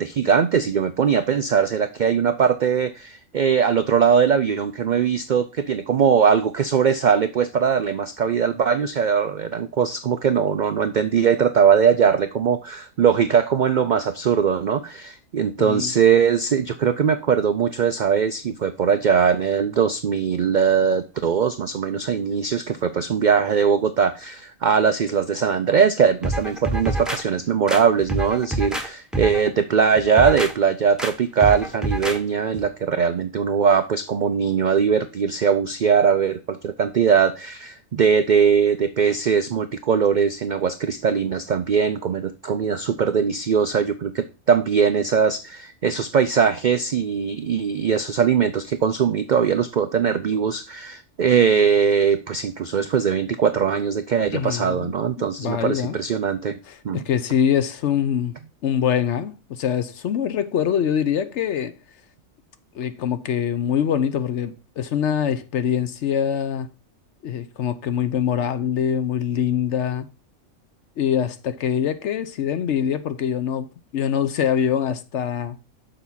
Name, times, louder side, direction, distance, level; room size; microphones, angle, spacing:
voice 1, 0.0-56.6 56.8-57.0, right 7 dB, 80° right, 0.4 m, -20 dB
voice 2, 15.6-15.9 54.3-54.9 55.4-56.0 56.7-58.3 58.6-61.7 62.7-66.7 67.2-70.1 71.0-73.7 73.9-75.6, left 8 dB, 65° left, 0.9 m, -24 dB
sound 1, 26.2-27.2 27.7-28.9 29.1-29.5 30.0-30.5 31.0-31.1 31.4-32.2 32.5-32.7, right 1 dB, ahead, 0.8 m, -26 dB
6.8 x 4.6 x 5.6 m
omnidirectional pair, 1.4 m